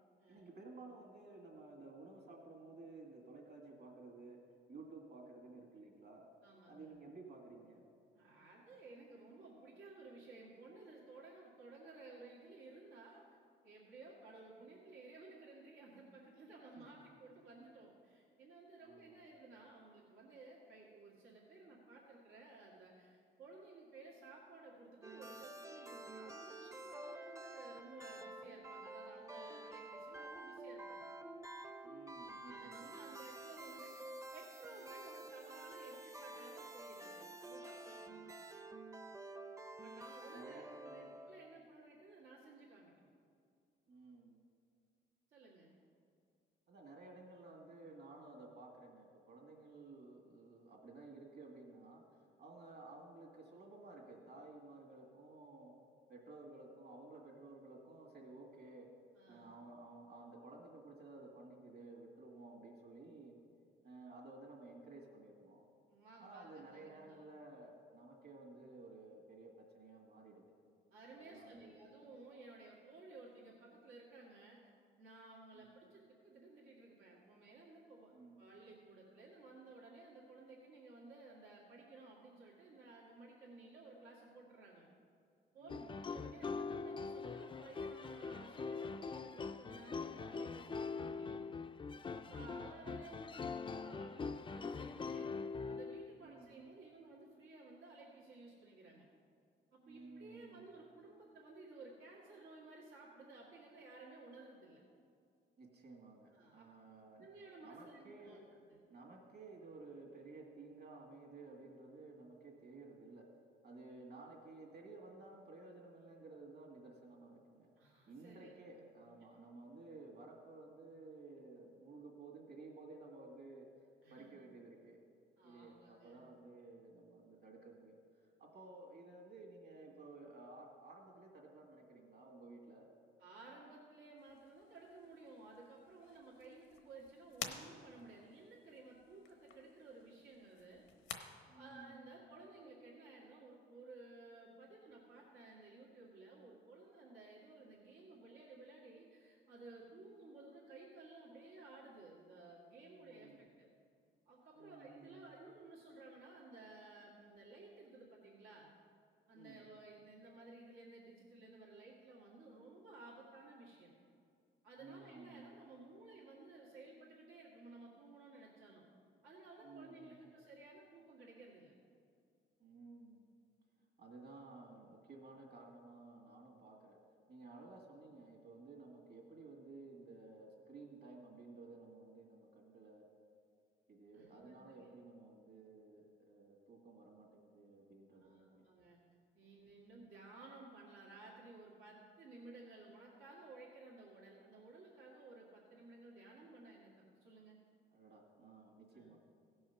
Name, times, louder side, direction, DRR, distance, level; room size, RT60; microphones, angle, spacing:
voice 1, 0.3-4.4 4.7-6.3 6.7-7.8 16.8-16.9 18.8-19.2 31.8-32.9 39.1-39.2 40.3-41.1 43.9-44.4 46.7-55.7 56.1-58.9 59.3-63.4 63.8-65.6 66.2-70.4 71.1-71.9 75.5-75.7 78.1-78.4 85.6-86.0 92.2-92.6 96.2-96.5 99.8-100.7 105.6-107.3 107.6-108.5 108.9-113.3 113.6-117.7 118.1-123.7 124.1-125.0 125.4-128.0 128.4-132.9 141.5-142.2 153.0-153.4 154.5-155.3 159.3-159.6 164.7-165.5 169.6-170.1 172.6-173.3 174.0-177.0 177.3-183.0 183.9-188.6 197.9-199.2, right 3 dB, 55° right, 0 dB, 2.2 m, -55 dB
voice 2, 6.4-7.0 8.1-13.2 13.6-31.1 32.4-38.2 39.8-43.1 45.3-45.7 59.2-59.5 65.9-67.2 70.9-74.7 75.0-84.9 85.5-91.5 92.1-95.3 95.7-99.1 99.7-104.8 106.3-106.6 107.2-108.6 117.8-118.5 124.0-124.3 125.4-126.2 133.2-140.8 141.5-153.7 154.3-158.7 159.3-163.9 164.6-168.8 169.2-171.7 184.1-184.9 188.1-189.0 189.3-197.6 198.9-199.1, right 3 dB, 90° right, -5 dB, 2.0 m, -56 dB
sound 1, 25.0-41.6, right 2 dB, 15° right, 0.6 m, -50 dB
sound 2, 85.7-96.1, left 4 dB, 25° left, 0.4 m, -43 dB
Ripping Blu-Tack, 134.2-141.2, left 7 dB, 90° left, 1.0 m, -53 dB
16.5 x 5.5 x 5.8 m, 2.3 s
cardioid pair, 90°, 20 cm